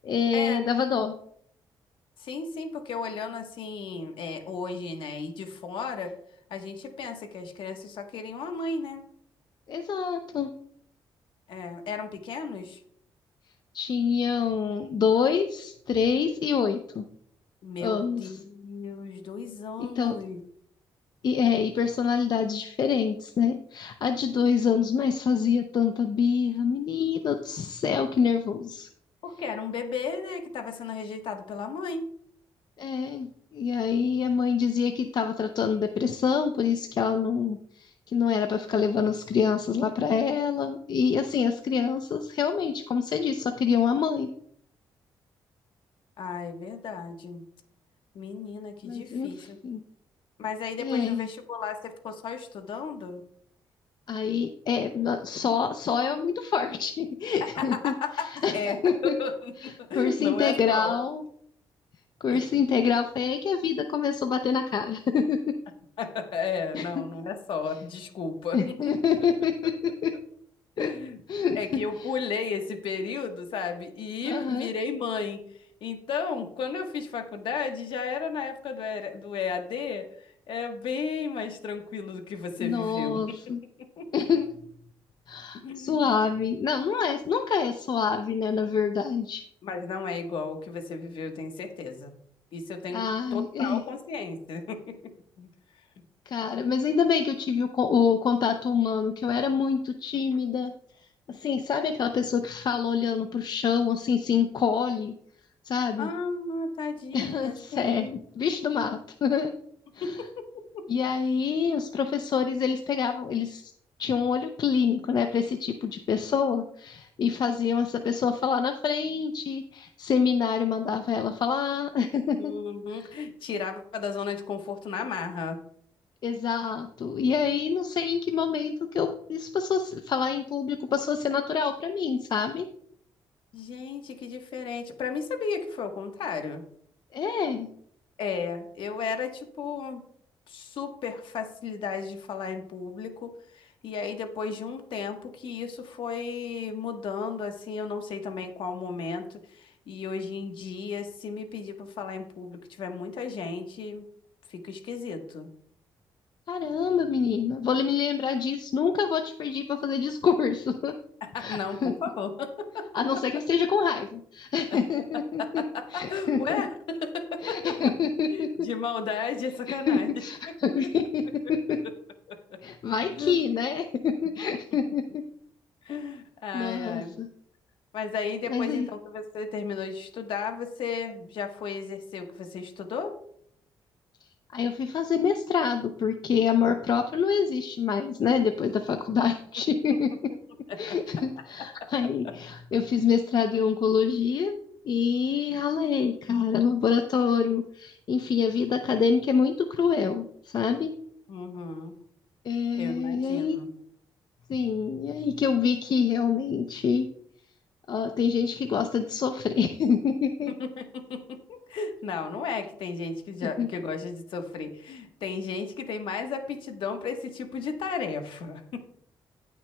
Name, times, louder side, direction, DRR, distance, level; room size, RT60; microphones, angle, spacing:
voice 1, 0.0-1.1 9.7-10.5 13.7-17.0 17.8-18.3 19.8-20.2 21.2-28.9 32.8-44.3 48.8-49.8 50.8-51.3 54.1-57.9 58.3-59.1 60.0-61.2 62.2-65.5 66.7-67.1 68.5-70.1 70.8-70.9 71.3-71.8 74.2-74.7 82.6-83.6 84.1-84.5 85.3-89.4 92.9-93.8 96.3-100.7 101.3-105.1 105.6-106.1 107.1-108.1 108.3-109.5 109.9-110.1 110.9-113.7 114.0-122.5 123.0-123.1 126.2-132.7 137.1-137.7 156.5-160.9 161.4-161.9 162.9-165.6 165.9-166.6 167.4-168.7 169.7-171.8 172.6-175.2 176.5-177.3 178.5-178.9 184.5-190.3 190.8-194.6 194.8-200.9 202.4-203.6 204.5-207.1 207.9-210.5 213.4-213.7, left 6 dB, 55° left, 7 dB, 0.6 m, -26 dB
voice 2, 2.2-6.1 6.5-9.0 11.5-12.8 17.6-20.4 29.2-32.1 46.2-47.4 48.1-49.6 50.4-53.2 57.4-60.9 62.3-62.4 66.0-68.9 70.8-71.2 71.5-83.2 84.0-84.1 85.6-86.1 89.6-92.1 92.5-93.0 93.3-95.1 95.4-95.5 106.0-108.2 110.0-110.3 110.7-110.8 122.4-125.6 133.5-136.6 138.2-140.0 140.5-154.1 154.5-155.5 161.2-163.2 164.7-164.8 165.1-167.8 168.3-170.1 170.6-170.7 172.3-172.6 173.1-173.4 175.8-177.2 177.9-183.1 190.7-191.0 191.8-191.9 192.2-192.3 201.3-201.9 202.7-203.7 210.5-218.8, left 5 dB, 70° left, 5 dB, 1.3 m, -34 dB
17.5 x 6.0 x 2.3 m, 0.66 s
cardioid pair, 90°, 9 cm